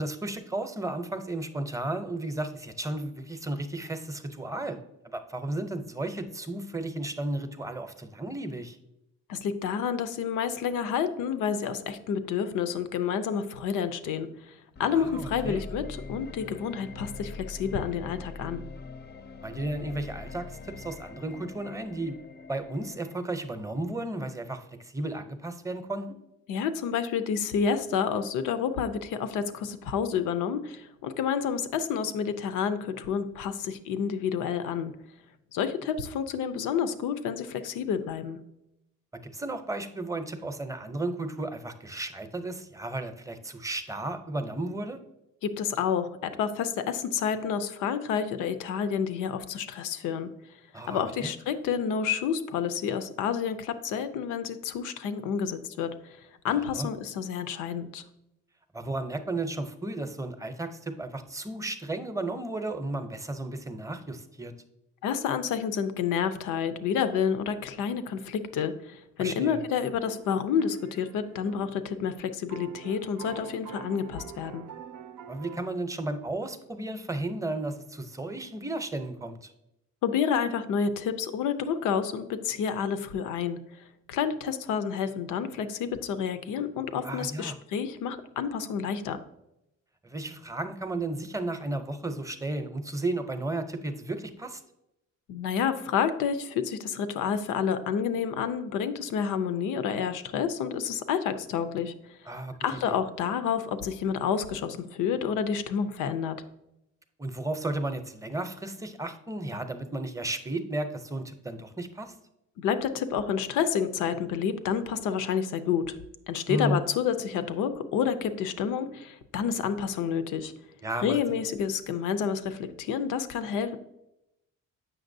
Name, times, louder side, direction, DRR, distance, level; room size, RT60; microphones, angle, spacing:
voice 1, 0.0-8.8 14.9-15.6 19.4-22.2 22.5-26.2 39.2-45.0 50.7-51.3 56.5-56.9 58.7-64.5 69.2-69.6 75.3-79.5 87.0-87.6 90.0-94.6 102.3-102.5 102.8-103.0 107.2-112.1 116.5-116.8 120.8-121.2, right 2 dB, 10° right, 8 dB, 0.6 m, -34 dB
voice 2, 9.3-14.5 14.8-15.8 16.1-18.6 26.5-34.9 35.5-38.4 45.4-50.3 50.9-56.2 56.4-58.0 65.0-74.7 80.0-83.6 84.1-89.2 95.3-102.2 102.6-106.4 112.6-116.0 116.3-120.5 121.0-123.8, left 7 dB, 90° left, 11 dB, 0.6 m, -29 dB
sound 1, 14.8-23.8, left 3 dB, 35° left, 0.5 m, -43 dB
sound 2, 69.8-71.8 72.0-72.1 72.5-75.6, right 9 dB, 75° right, 0.5 m, -45 dB
7.8 x 5.9 x 2.6 m, 0.86 s
cardioid pair, 90°, 30 cm